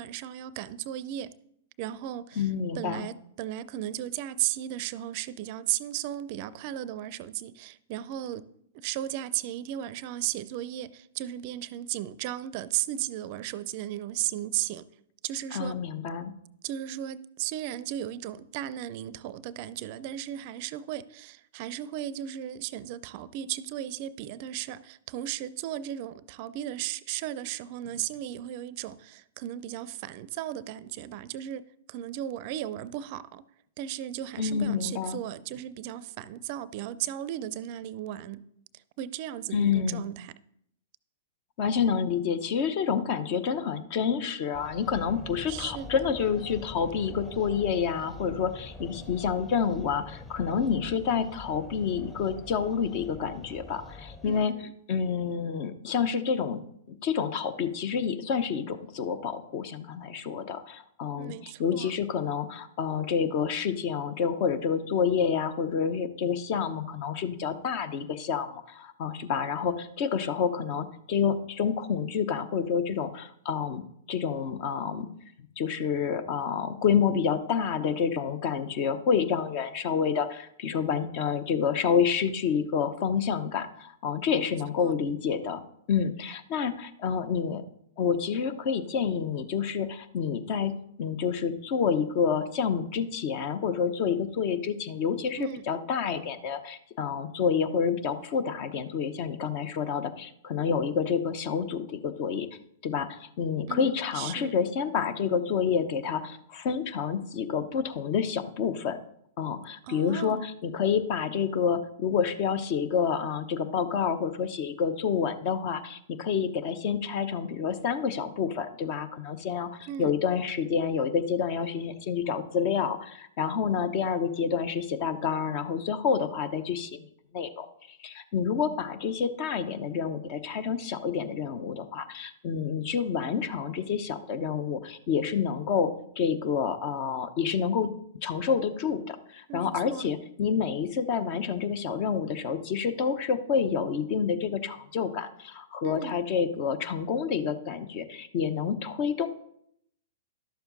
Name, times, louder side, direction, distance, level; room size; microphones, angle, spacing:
voice 1, 0.0-1.3 1.8-2.5 2.7-8.5 8.7-14.9 15.2-15.8 16.6-33.4 33.8-38.4 38.7-40.3 45.5-46.3 54.2-54.7 61.2-62.0 84.3-84.9 95.4-95.6 103.7-104.5 109.9-110.4 119.8-120.1 139.5-140.1 145.8-146.2, right 12 dB, 50° right, 0.4 m, -35 dB
voice 2, 2.4-3.1 15.5-16.3 34.4-35.2 39.5-40.1 41.6-54.5 54.9-56.6 56.9-75.1 75.4-85.6 85.9-87.6 88.0-102.5 102.8-109.0 109.4-127.1 127.3-137.9 138.2-149.3, left 7 dB, 50° left, 0.9 m, -28 dB
sound 1, 44.5-54.5, left 3 dB, 15° left, 0.9 m, -45 dB
11.5 x 6.9 x 4.0 m
hypercardioid pair, 110°, 0 cm